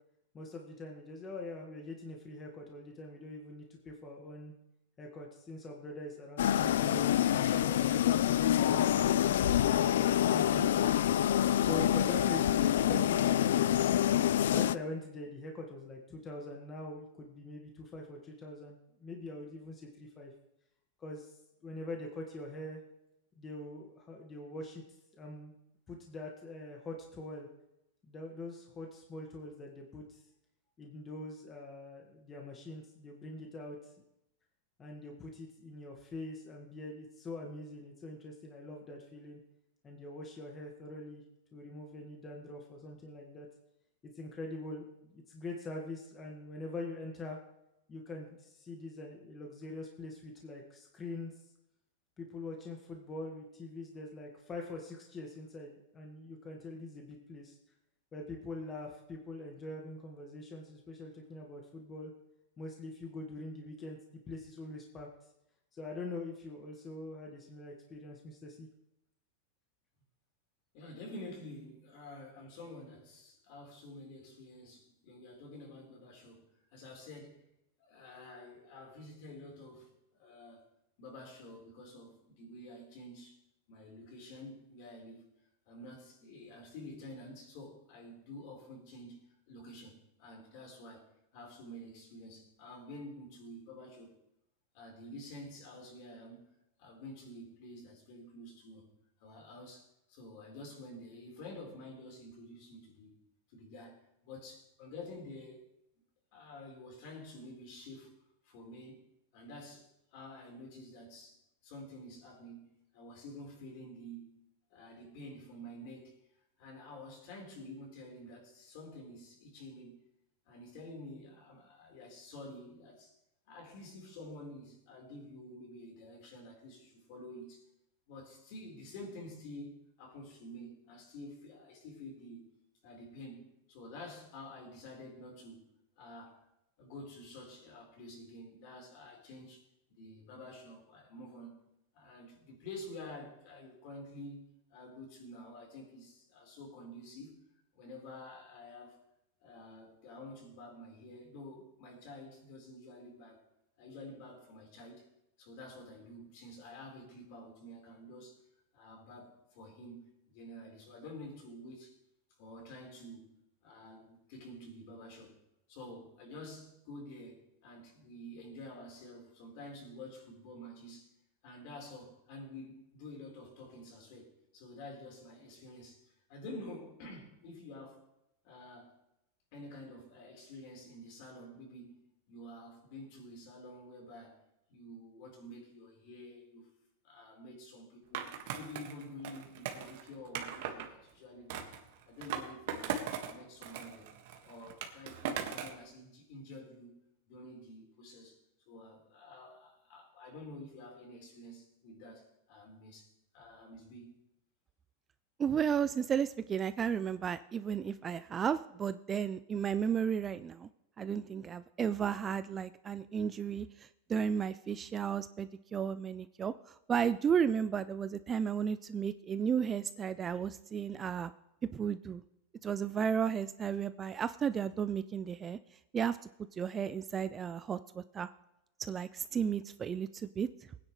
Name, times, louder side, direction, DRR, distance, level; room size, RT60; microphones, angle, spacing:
voice 1, 0.3-4.5 5.0-11.1 11.6-13.9 14.5-20.3 21.0-22.8 23.4-24.8 25.1-25.5 25.9-27.5 28.1-30.2 30.8-33.9 34.8-39.4 39.8-41.2 41.5-43.5 44.1-47.4 47.9-51.3 52.2-57.6 58.1-62.1 62.6-64.0 64.3-65.1 65.7-68.7, left 2 dB, 20° left, 0 dB, 1.6 m, -44 dB
sound 1, 6.4-14.7, left 11 dB, 85° left, 0.4 m, -27 dB
voice 2, 70.7-76.4 76.7-77.5 77.8-80.6 81.0-83.4 83.7-85.3 85.7-94.1 94.7-96.4 96.8-98.9 99.2-103.1 103.5-105.6 106.3-108.1 108.4-109.0 109.3-116.1 116.6-120.0 120.5-123.2 123.5-127.6 128.1-132.5 132.8-136.4 136.8-139.6 140.0-141.6 141.9-147.3 147.7-149.0 149.4-153.4 153.8-155.1 155.4-158.4 158.7-161.9 162.4-163.3 163.6-165.4 165.7-171.1 171.4-176.0 176.3-178.1 178.4-179.0 179.5-182.0 182.3-184.4 184.7-186.7 187.0-191.7 192.1-194.1 194.4-197.0 197.3-198.4 198.7-203.1 203.3-204.2, left 1 dB, 50° left, 0 dB, 4.2 m, -49 dB
Skateboard, 188.1-190.9 191.5-193.3 193.6-195.8, right 7 dB, 60° right, 1.6 m, -39 dB
voice 3, 205.4-210.7 211.0-221.3 221.7-222.2 222.6-225.6 225.9-226.2 226.5-228.3 228.8-230.5, right 7 dB, 20° right, 13 dB, 0.3 m, -33 dB
20.0 x 9.9 x 3.2 m, 0.85 s
supercardioid pair, 155°, 0 cm